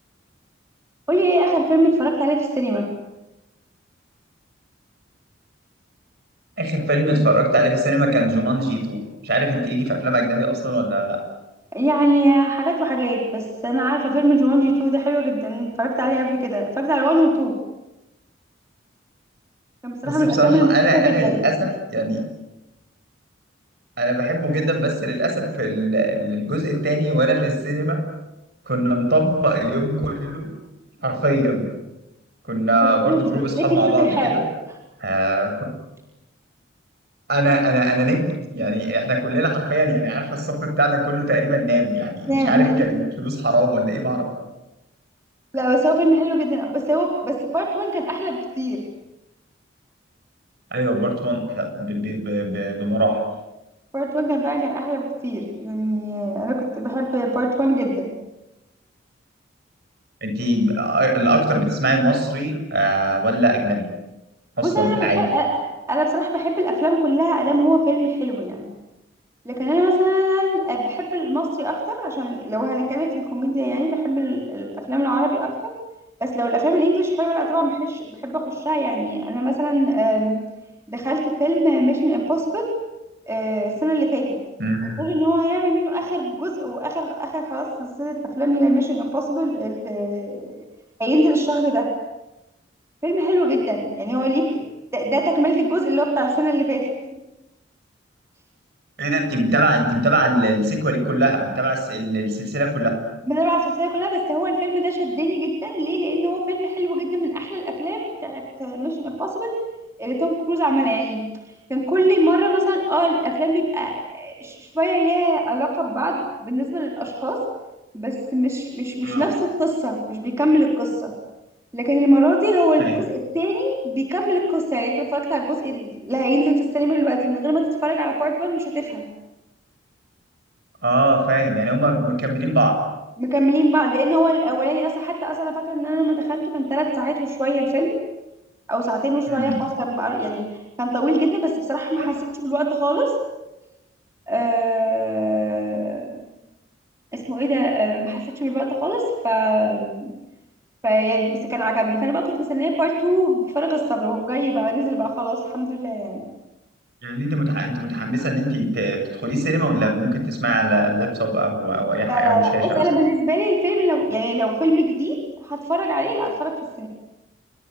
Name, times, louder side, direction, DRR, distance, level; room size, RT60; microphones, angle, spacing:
voice 1, 1.1-2.9 11.7-17.6 19.8-21.4 32.8-34.4 42.3-43.0 45.5-48.9 53.9-58.1 64.6-65.6 65.9-68.7 69.4-75.7 76.2-80.5 80.9-82.7 83.3-84.4 85.0-90.6 91.0-91.9 93.0-94.6 94.9-96.9 103.3-109.5 110.0-111.3 111.7-117.4 117.9-121.1 121.7-129.1 133.2-138.0 138.7-143.1 144.3-146.2 147.1-150.1 150.8-156.3 162.1-166.9, right 1 dB, 15° right, -1 dB, 4.2 m, -22 dB
voice 2, 6.6-11.2 20.0-22.2 24.0-28.0 28.7-30.5 31.0-31.7 32.4-34.3 35.0-35.5 37.3-44.3 50.7-53.2 60.2-63.9 64.6-65.2 84.6-85.0 99.0-103.0 119.0-119.3 122.8-123.0 130.8-132.8 139.3-139.6 142.0-142.1 157.0-162.8, right 1 dB, 55° right, 5 dB, 7.5 m, -21 dB
28.0 x 24.0 x 8.2 m, 0.97 s
head